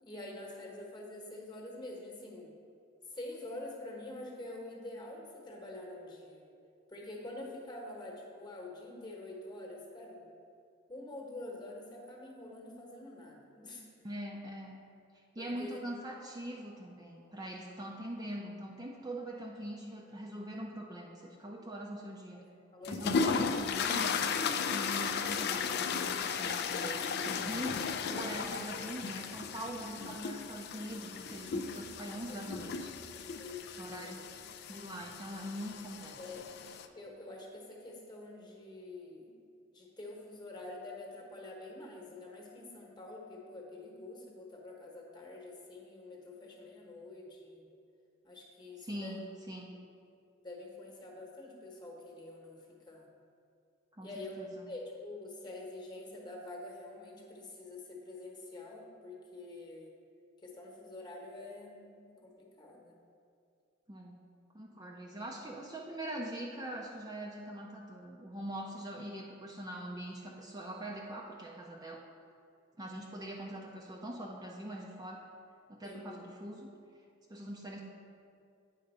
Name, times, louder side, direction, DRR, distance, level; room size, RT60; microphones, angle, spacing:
voice 1, 0.0-2.5 3.1-6.4 6.9-10.3 10.9-13.8 15.4-15.8 22.7-23.1 33.1-34.2 36.2-36.5 36.9-39.3 39.7-47.7 48.2-49.2 49.7-49.8 50.4-53.0 54.0-59.9 60.4-63.0 75.8-76.2, left 2 dB, 20° left, -1 dB, 1.1 m, -46 dB
voice 2, 14.0-14.8 15.3-22.4 22.9-32.9 33.8-34.3 34.7-36.2 48.8-49.7 53.9-54.7 63.9-64.2 64.5-72.0 72.8-75.2 75.7-76.7 77.3-77.8, right 1 dB, 20° right, -1 dB, 0.5 m, -43 dB
sound 1, 22.8-36.9, left 5 dB, 55° left, 0.4 m, -35 dB
8.8 x 3.8 x 5.4 m, 2.4 s
head